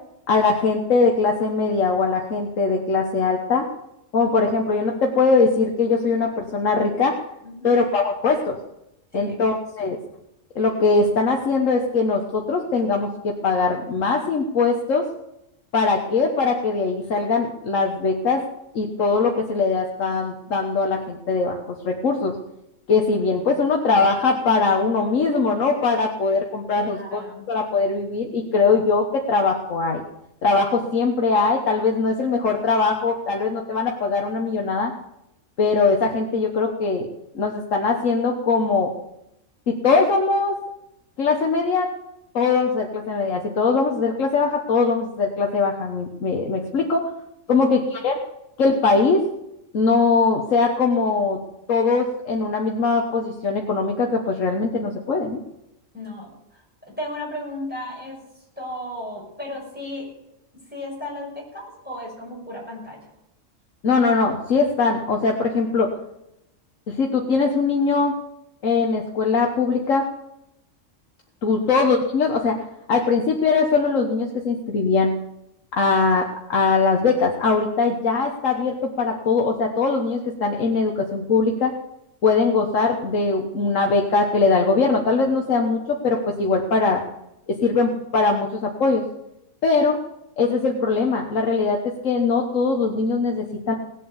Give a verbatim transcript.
a la gente de clase media o a la gente de clase alta. Como por ejemplo, yo no te puedo decir que yo soy una persona rica, pero pago impuestos. Entonces, lo que están haciendo es que nosotros tengamos que pagar más impuestos. ¿Para qué? Para que de ahí salgan las becas y todo lo que se le está dando a la gente de bajos recursos. Que si bien pues uno trabaja para uno mismo, ¿no? Para poder comprar sus cosas, para poder vivir, y creo yo que trabajo hay. Trabajo siempre hay, tal vez no es el mejor trabajo, tal vez no te van a pagar una millonada, pero esa gente yo creo que nos están haciendo como, si todos somos clase media, todos vamos a ser clase media, si todos vamos a ser clase baja, todos vamos a ser clase baja, ¿me, me, me explico? Como que quieren que el país no sea como todos en una misma posición económica, que pues realmente no se puede, ¿no? No, tengo una pregunta, esto, pero sí, ¿sí están las becas o es como pura pantalla? No, no, no, sí están, o sea, por ejemplo, si tú tienes un niño en escuela pública, tú, todos los niños, o sea, al principio eran solo los niños que se inscribían a, a las becas, ahorita ya está abierto para todo, o sea, todos los niños que están en educación pública pueden gozar de una beca que le da el gobierno, tal vez no sea mucho, pero pues igual para, sirven para muchos apoyos, pero ese es el problema, la realidad es que no todos los niños necesitan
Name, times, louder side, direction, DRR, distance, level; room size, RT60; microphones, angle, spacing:
voice 1, 0.3-3.7 4.1-7.2 7.6-8.6 9.1-10.0 10.5-15.0 15.7-18.5 18.7-22.3 22.9-27.2 27.5-30.0 30.4-34.9 35.6-37.1 37.3-38.9 39.7-40.6 41.2-41.9 42.3-47.0 47.5-48.2 48.6-49.2 49.7-51.4 51.7-55.4 63.8-65.9 66.9-68.2 68.6-70.1 71.4-72.6 72.9-75.1 75.7-81.7 82.2-87.0 87.6-89.0 89.6-90.0 90.4-93.7, left 4 dB, 75° left, 2 dB, 1.6 m, -21 dB
voice 2, 7.4-7.7 9.1-9.4 26.8-27.4 47.5-47.6 55.9-58.2 58.6-60.1 60.7-63.1 71.4-71.7, left 1 dB, 5° right, -4 dB, 6.3 m, -35 dB
18.5 x 8.4 x 7.1 m, 0.86 s
omnidirectional pair, 1.3 m